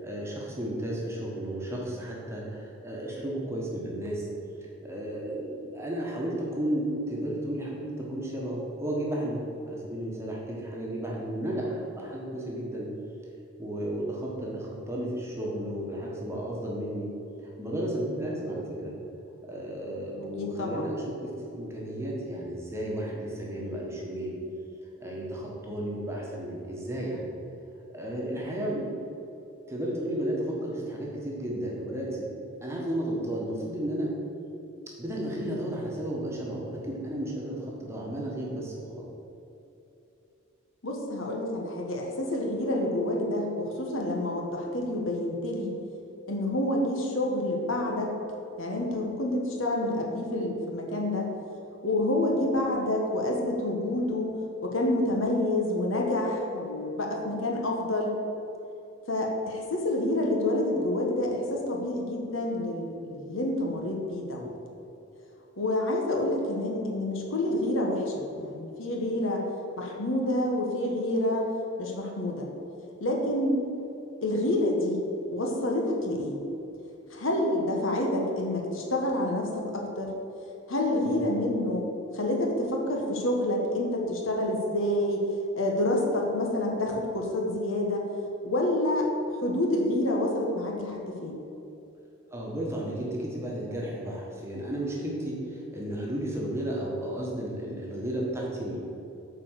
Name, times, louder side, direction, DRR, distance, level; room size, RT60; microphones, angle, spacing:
voice 1, 0.0-4.3 4.6-9.4 9.7-12.9 13.6-17.1 17.4-18.9 19.4-21.0 21.5-24.3 25.0-27.2 27.9-28.9 29.7-32.3 32.6-34.1 35.0-39.0 81.0-81.2 92.3-98.8, right 1 dB, 10° right, -4 dB, 1.4 m, -33 dB
voice 2, 20.4-20.9 40.8-45.7 46.3-48.1 48.6-51.3 51.8-58.1 59.1-64.5 65.6-69.4 69.8-71.5 71.8-72.5 73.0-73.6 74.2-75.0 75.3-76.4 77.1-80.1 80.7-81.9 82.1-85.2 85.6-88.0 88.4-89.1 89.4-91.4, left 1 dB, 65° left, 0 dB, 1.3 m, -28 dB
8.4 x 4.6 x 6.4 m, 2.9 s
head